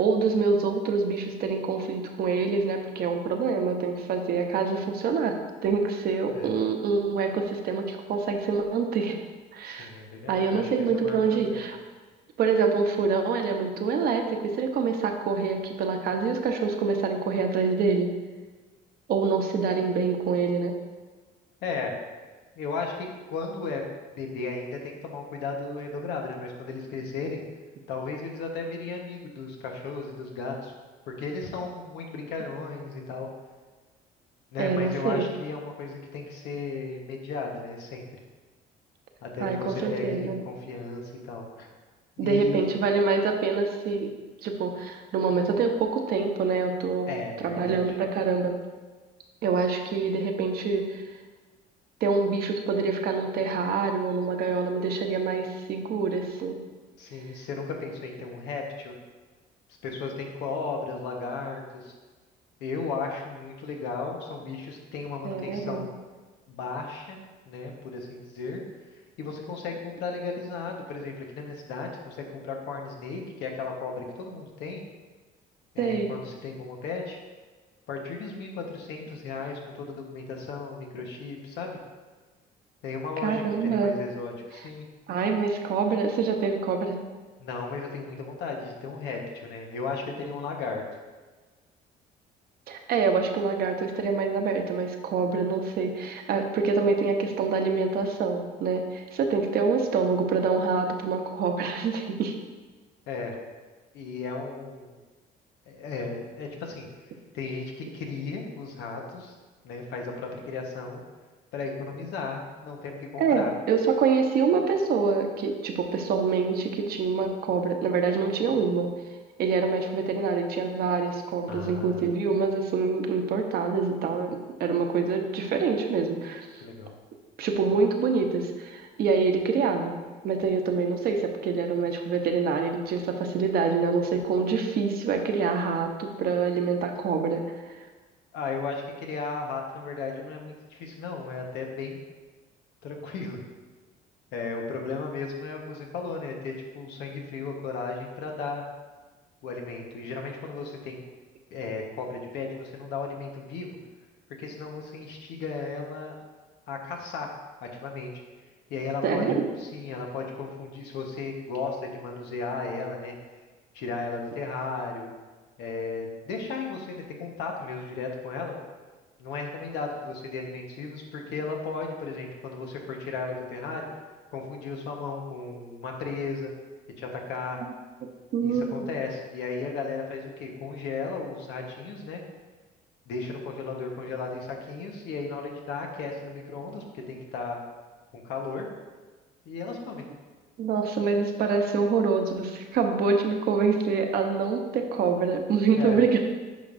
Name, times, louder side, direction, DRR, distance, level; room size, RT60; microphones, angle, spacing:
voice 1, 0.0-9.2 9.5-9.9 10.3-11.8 12.4-18.1 19.1-20.7 34.6-35.3 39.4-40.4 42.2-44.1 44.4-47.1 47.4-48.6 49.4-51.0 52.0-56.6 65.2-65.8 75.8-76.1 83.2-83.9 85.1-87.0 92.7-102.3 113.2-118.9 119.4-126.5 127.4-130.0 130.2-137.4 159.0-159.3 178.3-178.8 190.6-196.3, right 5 dB, 65° right, 4 dB, 0.9 m, -26 dB
voice 2, 9.6-11.6 21.6-21.9 22.6-23.8 24.2-27.4 27.9-30.7 31.1-33.3 34.5-38.1 39.2-41.7 42.2-42.7 47.1-48.0 57.0-59.0 59.8-61.9 62.6-65.9 66.5-67.2 67.5-68.6 69.2-74.8 75.7-77.2 77.9-81.8 82.8-84.9 87.4-90.8 103.1-103.3 103.9-105.0 105.7-109.3 109.6-111.0 111.5-113.5 121.5-122.1 126.6-126.9 138.3-142.0 142.8-143.4 144.3-148.6 149.4-151.0 151.5-153.8 154.4-156.2 156.7-157.3 157.6-158.1 158.7-163.1 163.7-165.1 165.6-168.6 169.2-173.9 174.3-176.5 177.0-177.6 178.4-182.2 183.1-187.6 188.1-188.7 189.4-190.0 195.7-196.0, left 4 dB, 85° left, 2 dB, 1.2 m, -35 dB
10.5 x 5.2 x 2.6 m, 1.3 s
cardioid pair, 110°, 17 cm